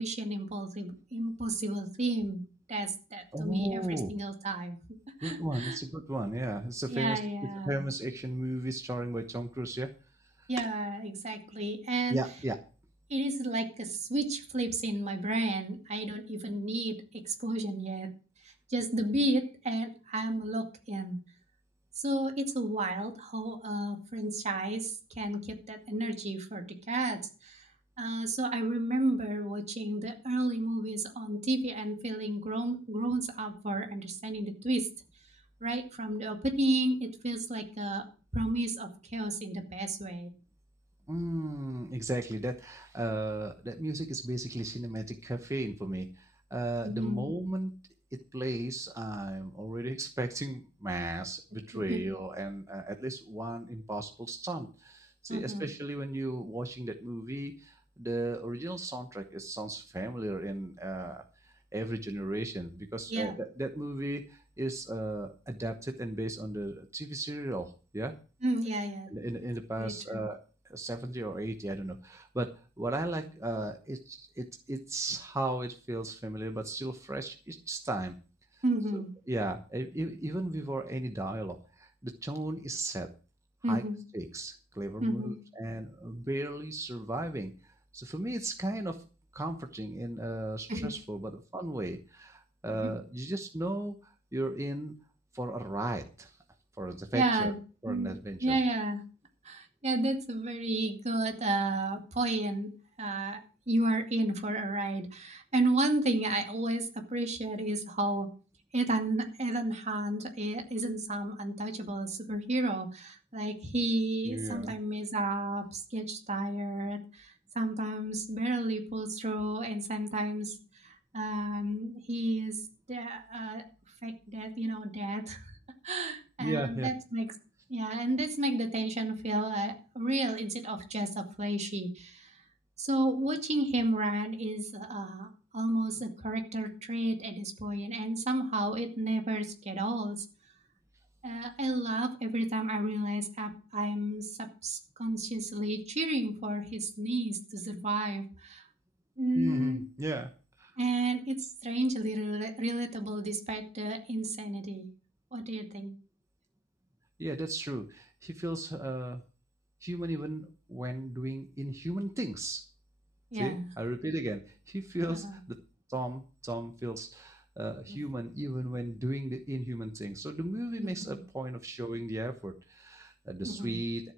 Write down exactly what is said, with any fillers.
Mission Impossible. Impossible. Same. That's that to me every Oh, single time. good one. It's a good one. Yeah, it's a Yeah, famous, it's a yeah. famous action movie starring by Tom Cruise. Yeah, Yeah, exactly. And yeah, yeah. it is like a switch flips in my brain. I don't even need explosion yet. Just the beat and I'm locked in. So it's wild how a franchise can keep that energy for decades. Uh, so I remember watching the early movies on T V and feeling grown grown up for understanding the twist. Right from the opening, it feels like a promise of chaos in the best way. Mm, exactly. That uh, that music is basically cinematic caffeine for me. Uh, the Mhm. moment it plays, I'm already expecting mass betrayal and uh, at least one impossible stunt. See, Mhm. especially when you're watching that movie, the original soundtrack it sounds familiar in uh, every generation because uh, Yeah. that that movie is uh, adapted and based on the T V serial. Yeah, Mm, yeah, yeah. in the, in the, in the Very past true. uh, seventy or eighty, I don't know. But what I like uh, it's it's it's how it feels familiar but still fresh each time. So Mhm. yeah, e- e- even before any dialogue, the tone is set, high Mhm. stakes, clever moves, Mhm. and barely surviving. So for me, it's kind of comforting in a stressful but a fun way. Uh, you just know you're in for a ride, for an Yeah. adventure, for an Mm, yeah, adventure. yeah. Yeah, that's a very good uh, point. Uh, you are in for a ride. And one thing I always appreciate is how Ethan Ethan Hunt i- isn't some untouchable superhero. Like he Yeah. sometimes mess up, gets tired, sometimes barely pulls through, and sometimes um, he is the uh, fake death, you know, death. Yeah, and yeah. that makes yeah, and this make the tension feel uh, real instead of just a flashy. So watching him run is uh, almost a character trait at this point, and somehow it never schedules. Uh, I love every time I realize ap- I'm subconsciously cheering for his niece to survive. Mm, Mhm. Yeah. and it's strangely rela- relatable despite the insanity. What do you think? Yeah, that's true. He feels uh, human even when doing inhuman things. See, Yeah. I repeat again. He feels Uh-huh. the Tom. Tom feels uh, human even when doing the inhuman things. So the movie makes a Mhm. point of showing the effort, uh, the Mhm. sweet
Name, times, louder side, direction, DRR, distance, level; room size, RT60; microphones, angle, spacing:
voice 1, 0.0-2.4 2.7-5.8 6.9-7.8 10.5-12.2 13.1-18.1 18.7-21.2 22.0-27.7 28.0-34.9 35.6-38.0 38.3-40.3 46.8-47.3 51.7-52.0 55.3-55.6 63.1-63.3 68.4-69.1 69.4-69.5 69.8-70.2 78.6-79.1 83.6-84.0 85.0-85.4 90.7-90.9 92.8-92.9 97.1-97.5 97.9-98.1 98.4-99.0 99.4-102.7 103.0-103.4 103.7-108.3 108.7-120.6 120.8-122.6 122.9-123.6 124.0-125.5 125.8-127.3 127.7-132.3 132.8-135.3 135.5-140.2 141.2-148.6 149.2-149.8 150.8-154.9 155.3-155.9 163.3-163.7 165.1-165.4 167.9-168.0 170.8-171.2 173.4-173.8, right 1 dB, 35° right, 5 dB, 2.2 m, -32 dB
voice 2, 3.3-4.1 5.2-7.2 7.6-9.9 10.4-10.5 12.1-12.6 41.1-47.8 48.3-68.2 69.1-70.4 70.6-72.5 72.8-78.2 78.5-78.6 78.9-83.1 83.7-83.8 84.1-89.0 89.3-94.9 95.3-96.4 96.8-97.5 97.8-98.6 114.2-114.7 126.4-126.9 149.3-150.3 150.6-150.7 157.2-159.2 159.8-162.6 163.4-165.4 165.9-174.1, right 1 dB, 15° right, 4 dB, 1.0 m, -36 dB
13.5 x 7.8 x 6.2 m, 0.35 s
head